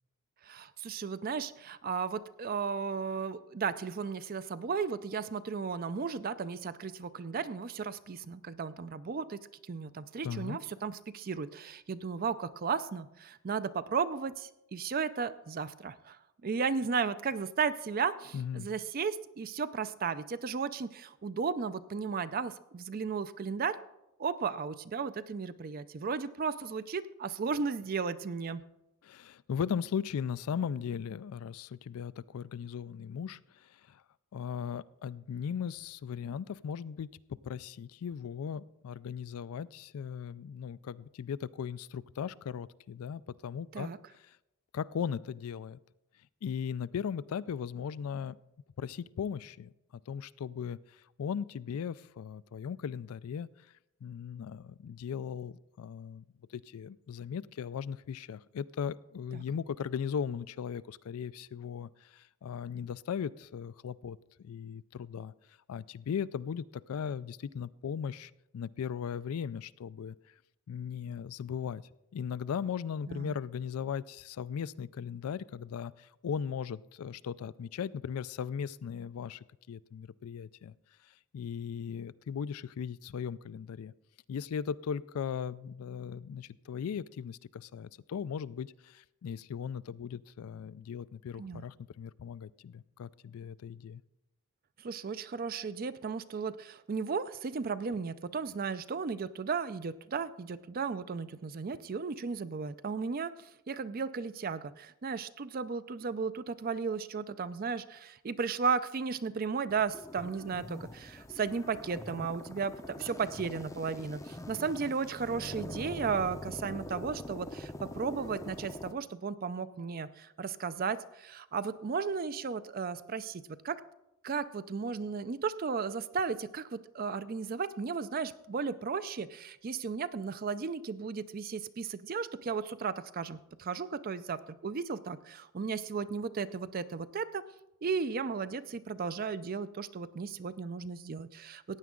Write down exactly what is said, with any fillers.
Слушай, вот знаешь, а, вот, э, да, телефон у меня всегда с собой. Вот я смотрю на мужа, да, там, если открыть его календарь, у него всё расписано, когда он там работает, какие у него там встречи, у него Так. всё там фиксирует. Я думаю: "Вау, как классно, надо попробовать, и всё это завтра". И я не знаю, вот как заставить себя Мгм. засесть и всё проставить. Это же очень удобно вот понимать, да, вз взглянула в календарь, опа, а у тебя вот это мероприятие. Вроде просто звучит, а сложно сделать мне. В этом случае, на самом деле, раз у тебя такой организованный муж, а, одним из вариантов может быть попросить его организовать, э, ну, как бы тебе такой инструктаж короткий, да, по тому, как Так. как он это делает. И на первом этапе, возможно, попросить помощи о том, чтобы он тебе в твоем календаре, м, а, делал, а, вот эти заметки о важных вещах. Это, э, Так. ему, как организованному человеку, скорее всего, а, не доставит, э, хлопот и труда, а тебе это будет такая действительно помощь на первое время, чтобы не забывать. Иногда можно, например, А. организовать совместный календарь, когда он может, э, что-то отмечать, например, совместные ваши какие-то мероприятия, и ты будешь их видеть в своем календаре. Если это только, э, значит, твоей активности касается, то, может быть, если он это будет, э, делать на первых Поняла. порах, например, помогать тебе. Как тебе эта идея? Слушай, очень хорошая идея, потому что вот у него с этим проблем нет. Вот он знает, что он идет туда, идет туда, идет туда, вот он идет на занятия, и он ничего не забывает. А у меня я как белка-летяга. Знаешь, тут забыла, тут забыла, тут отвалилось чё-то там, знаешь, и пришла к финишной прямой, да, с там, не знаю, тока с одним пакетом, а у тебя пта всё потеряно, половина. На самом деле очень хорошая идея касаемо того, что вот попробовать начать с того, чтобы он помог мне рассказать. А вот можно еще вот, э, спросить, вот как как вот можно не то что заставить, а как вот, э, организовать? Мне вот, знаешь, более проще, если у меня там на холодильнике будет висеть список дел, чтоб я вот с утра, так скажем, подхожу готовить завтрак, увидел так: у меня сегодня вот это, вот это, вот это, и я молодец, и продолжаю делать то, что вот мне сегодня нужно сделать. Вот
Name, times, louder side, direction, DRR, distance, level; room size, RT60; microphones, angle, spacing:
voice 1, 0.5-9.4 9.7-23.8 24.2-28.6 43.7-44.0 59.3-59.4 73.1-73.4 91.4-91.6 94.8-103.3 103.7-123.8 124.2-137.4 137.8-141.8, right 5 dB, 40° right, 15 dB, 0.4 m, -35 dB
voice 2, 10.2-10.6 18.3-18.7 29.0-34.0 34.3-43.9 44.2-44.4 44.7-45.8 46.4-48.4 48.8-49.7 50.1-50.8 51.2-53.5 54.0-56.2 56.5-65.3 65.7-70.2 70.7-71.8 72.1-80.7 81.3-83.9 84.3-94.0, left 7 dB, 70° left, 18 dB, 0.3 m, -38 dB
sound 1, 109.7-118.9, left 1 dB, 15° left, 0.5 m, -44 dB
15.5 x 9.3 x 3.7 m, 0.90 s
head